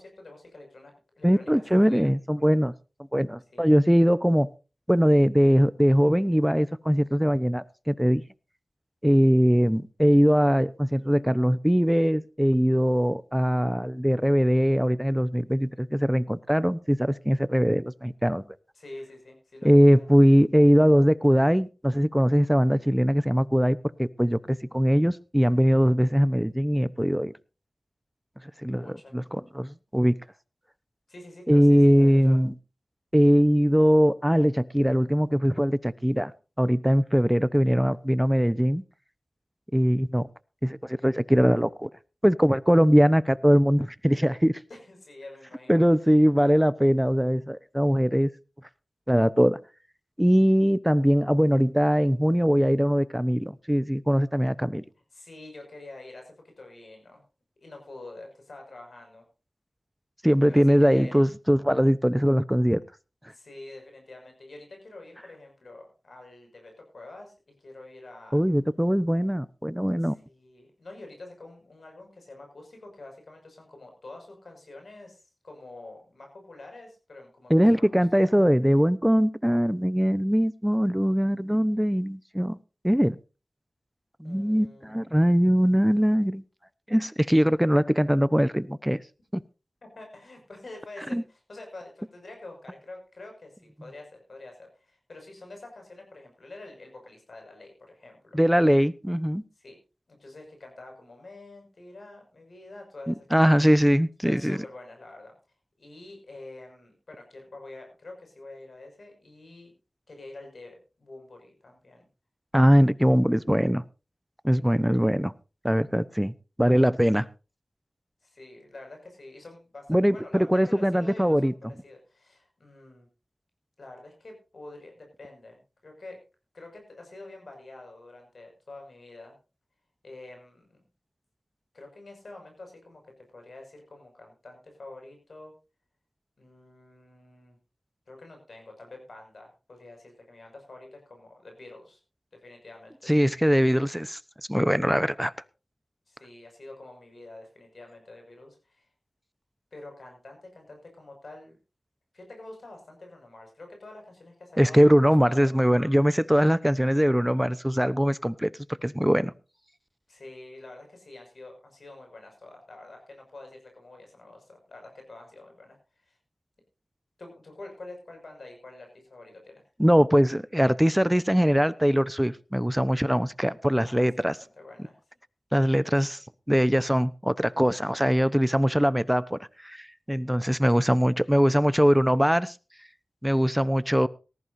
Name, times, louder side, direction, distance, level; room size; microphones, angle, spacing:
voice 1, 0.0-2.0 3.5-3.7 18.7-20.1 28.7-29.1 31.1-32.4 44.7-45.9 55.1-57.2 57.6-59.2 60.5-61.1 63.3-67.3 67.6-68.4 70.0-77.9 78.2-78.3 84.2-85.1 89.8-98.4 99.6-99.8 100.1-103.6 104.2-105.3 105.8-109.7 110.1-112.1 118.2-123.1 123.8-126.2 126.5-129.4 130.0-130.8 131.7-135.5 136.4-137.6 138.1-142.0 142.3-143.3 146.1-148.9 149.7-151.6 152.1-155.0 155.2-155.5 160.1-166.2 167.2-169.6 173.8-174.0 174.4-175.0, left 2 dB, 85° left, 6.0 m, -47 dB
voice 2, 1.2-2.7 3.1-4.5 4.9-8.2 9.0-18.4 19.6-27.3 28.6-28.8 29.1-30.1 31.5-32.5 33.1-36.3 36.6-38.8 39.7-40.3 40.6-41.9 42.2-44.6 45.7-48.3 49.1-49.6 50.2-54.8 60.2-62.8 68.3-70.2 77.5-82.6 82.8-83.2 84.2-86.4 86.9-89.0 89.3-89.4 91.1-91.2 98.3-99.4 103.1-104.6 112.5-113.8 114.4-115.3 115.6-117.3 119.9-121.7 143.1-144.2 144.5-145.3 154.6-158.5 158.8-159.3 169.8-174.3 175.5-176.2 176.5-182.5 183.2-184.1, equal, 5° right, 0.9 m, -21 dB
18.5 x 14.5 x 2.7 m
wide cardioid pair, 40°, 0 cm